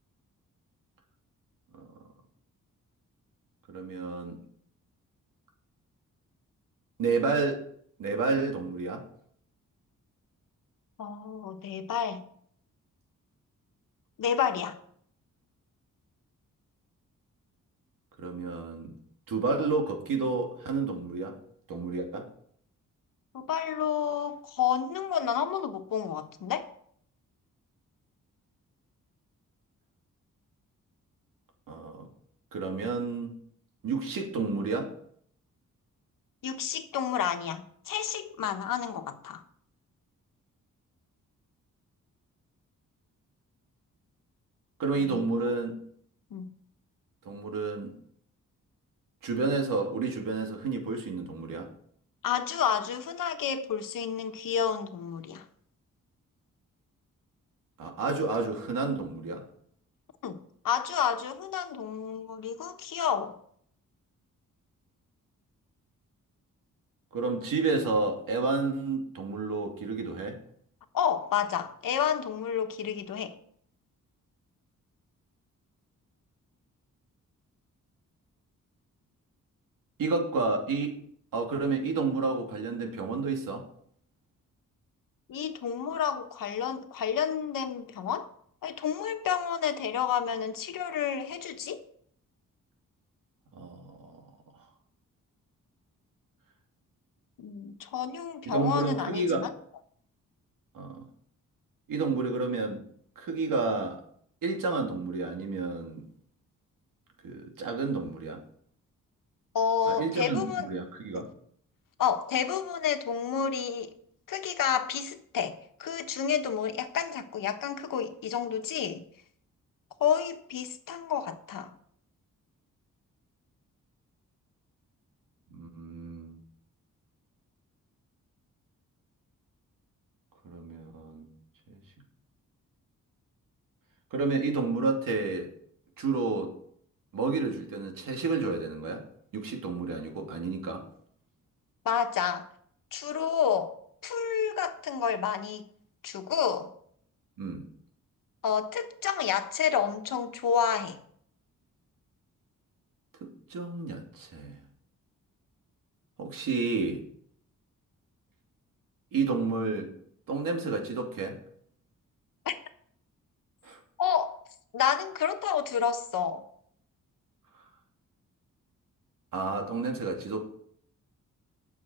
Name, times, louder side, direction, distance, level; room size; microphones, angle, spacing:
voice 1, 3.7-4.4 7.0-7.6 8.0-9.0 18.2-18.9 19.3-21.4 21.7-22.3 31.7-32.1 32.5-33.3 33.8-34.9 44.8-45.7 47.2-47.9 49.2-51.7 57.8-59.4 67.1-70.4 80.0-81.0 81.3-83.6 93.6-94.2 98.4-99.5 100.7-101.0 101.9-102.8 103.2-104.0 104.4-106.1 107.2-108.4 109.9-111.3 125.5-126.4 130.4-131.3 131.7-131.8 134.1-135.5 136.0-136.5 137.1-139.0 139.3-140.8 147.4-147.6 153.2-154.5 156.2-157.0 159.1-159.9 160.3-161.4 163.6-163.8 169.3-170.4, right 4 dB, 85° right, 2.7 m, -30 dB
voice 2, 11.0-12.2 14.2-14.8 23.3-26.7 36.4-39.4 44.9-45.5 46.3-46.5 52.2-55.4 60.2-60.4 60.6-63.4 70.9-73.3 85.3-88.3 88.6-91.8 97.4-99.5 109.5-110.7 112.0-113.9 114.3-115.5 115.8-119.0 120.0-121.7 141.8-142.5 142.9-143.7 144.0-145.7 146.0-146.7 148.4-151.0 162.4-162.5 164.0-164.4 164.7-166.4, left 8 dB, 85° left, 1.3 m, -30 dB
19.0 x 7.0 x 4.5 m
cardioid pair, 85°, 32 cm